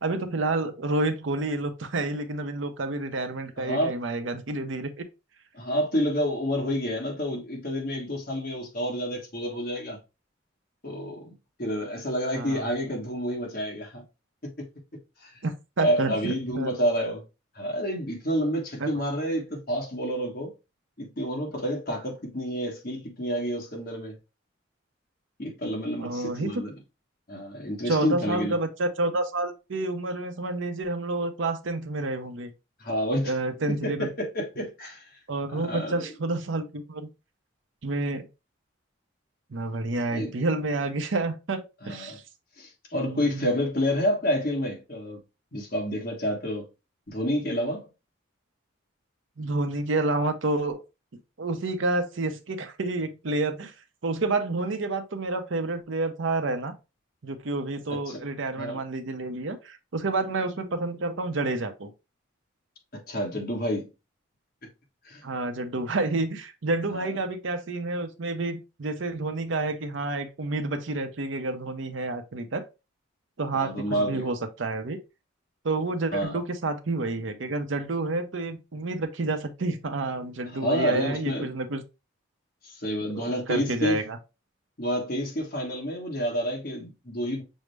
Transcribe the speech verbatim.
अभी तो फिलहाल रोहित कोहली ये लोग तो है ही, लेकिन अब इन लोग का भी रिटायरमेंट का ही हाँ टाइम आएगा धीरे धीरे। हाँ, अब तो ये लोग का उम्र हो ही गया है ना, तो इतना दिन में एक दो साल में उसका और ज्यादा एक्सपोजर हो जाएगा, तो फिर ऐसा लग रहा है कि हाँ। आगे का धूम वही मचाएगा। अ- अभी धूम मचा रहा है वो। हाँ, अरे इतना लंबे छक्के मार रहे हैं इतने फास्ट बॉलरों को, इतनी ओवर में पता नहीं ताकत कितनी है, स्किल कितनी आ गई है उसके अंदर में, कि इतना लंबे लंबे सिक्स वही मार तो, दे रहा है। इंटरेस्टिंग चौदह था साल लेकिन। का बच्चा, चौदह साल की उम्र में समझ लीजिए हम लोग क्लास टेंथ में रहे होंगे, हाँ वही। टेंथ इलेवन, और वो बच्चा हाँ, चौदह साल की उम्र में ना बढ़िया नहीं, आईपीएल में आ गया। हाँ। और कोई फेवरेट प्लेयर है आपका आईपीएल में, अ, जिसको आप देखना चाहते हो, धोनी के अलावा? धोनी के अलावा तो उसी का सीएसके का ही एक प्लेयर, तो उसके बाद धोनी के बाद तो मेरा फेवरेट प्लेयर था रैना, जो कि वो भी तो अच्छा। रिटायरमेंट हाँ। मान लीजिए ले लिया। उसके बाद मैं उसमें पसंद करता हूँ जडेजा को। अच्छा, जड्डू भाई। हाँ जड्डू भाई, जड्डू भाई का हाँ। भी क्या सीन है उसमें भी, जैसे धोनी का है कि हाँ एक उम्मीद बची रहती है कि अगर धोनी है आखिरी तक तो हाँ हाँ तो कि कुछ मार भी हो देगा। सकता है अभी। तो वो जड्डू हाँ। के साथ भी वही है कि अगर जड्डू है तो एक उम्मीद रखी जा सकती है, हाँ जड्डू हाँ, भाई आए अरे हैं, ये उसमें कुछ ना कुछ सही बात, दो हजार तेईस करके के जाएगा। दो हजार तेईस के फाइनल में मुझे याद आ रहा है कि दो ही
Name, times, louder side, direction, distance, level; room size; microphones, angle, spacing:
voice 1, 0.0-5.0 12.3-12.7 15.4-16.7 18.8-18.9 26.0-26.5 27.9-32.5 33.2-34.1 35.3-37.1 37.8-38.3 39.5-42.2 42.9-43.6 49.4-50.8 51.4-53.7 54.0-56.7 57.2-61.9 65.2-72.6 73.4-75.0 75.6-81.8 83.0-84.2, right 2 dB, 65° right, 0.7 m, -29 dB
voice 2, 3.6-4.0 5.5-10.0 10.8-11.3 11.6-14.0 14.6-14.7 15.2-15.3 15.8-17.2 17.5-20.5 21.0-24.2 25.4-26.7 27.3-28.6 32.8-33.4 33.8-35.0 35.5-36.0 40.1-40.3 41.8-42.2 42.6-45.2 45.5-46.7 47.1-47.9 58.1-58.2 58.6-58.8 63.1-63.9 65.0-65.2 66.9-67.2 73.5-74.3 76.1-76.4 80.5-81.5 82.6-84.0 84.8-87.4, equal, 45° left, 1.3 m, -29 dB
6.2 x 2.1 x 3.3 m
head